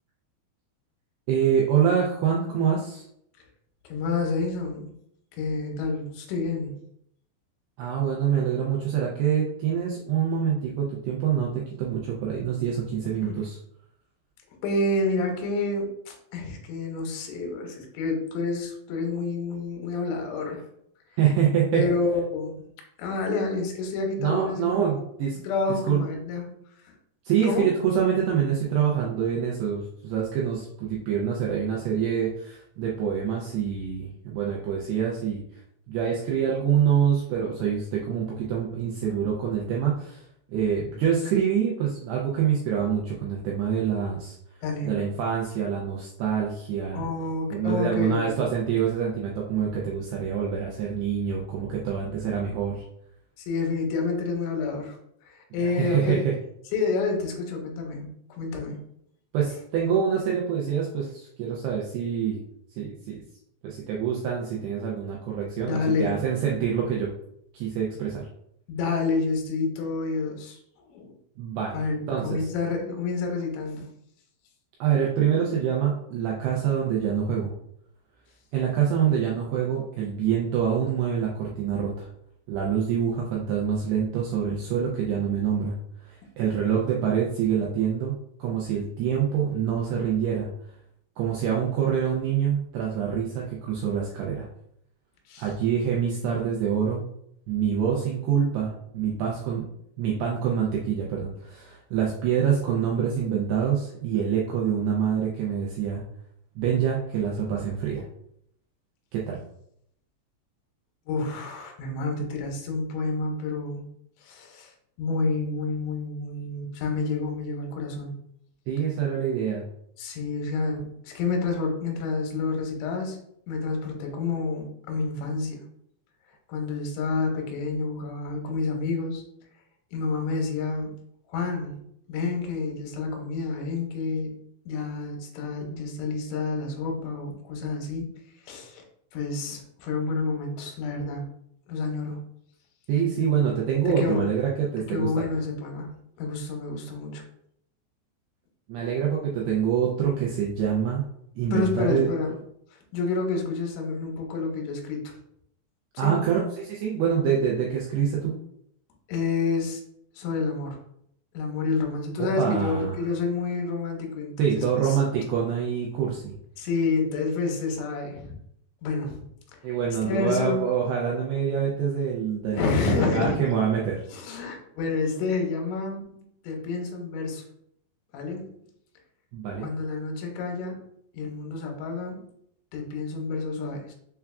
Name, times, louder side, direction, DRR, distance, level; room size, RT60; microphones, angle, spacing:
voice 1, 1.3-3.1 7.8-13.6 21.2-21.9 24.2-25.4 25.7-26.0 27.3-35.4 35.9-40.2 40.5-44.4 44.8-47.1 47.5-52.8 55.6-56.3 59.3-62.4 62.8-63.2 63.6-67.1 67.5-68.3 71.4-72.5 74.8-77.5 78.5-82.1 82.5-85.8 86.0-90.5 91.2-94.5 95.4-97.0 97.5-99.6 100.0-106.0 106.6-108.0 109.1-109.4 118.7-119.6 142.9-145.3 148.7-151.1 151.4-152.1 156.0-158.3 162.2-163.0 164.4-166.3 169.6-174.0 179.3-179.7, right 8 dB, 90° right, -3 dB, 2.3 m, -26 dB
voice 2, 3.9-4.9 5.3-6.8 13.2-13.4 14.6-20.6 21.7-22.6 23.0-25.0 25.4-26.5 26.8-27.0 27.4-27.6 44.6-45.0 46.9-48.5 53.4-55.0 55.2-56.2 56.7-58.8 65.6-66.2 68.7-70.6 70.9-71.2 71.7-73.8 95.3-95.5 111.1-113.8 114.2-114.7 115.0-118.1 120.0-123.2 123.5-125.6 126.5-129.3 129.9-130.9 131.3-131.7 132.1-134.3 134.7-138.1 138.4-138.8 139.1-141.2 141.7-142.2 143.9-144.3 144.9-145.9 146.2-147.2 151.5-152.3 152.9-155.1 156.0-156.1 159.1-159.8 160.2-160.8 161.3-165.0 166.6-168.3 168.8-169.3 170.0-170.6 172.5-173.4 174.1-177.4 178.1-178.5 179.6-180.8 181.1-182.3 182.7-183.9, left 4 dB, 90° left, 2 dB, 3.0 m, -29 dB
6.7 x 2.3 x 2.3 m, 0.72 s
omnidirectional pair, 5.2 m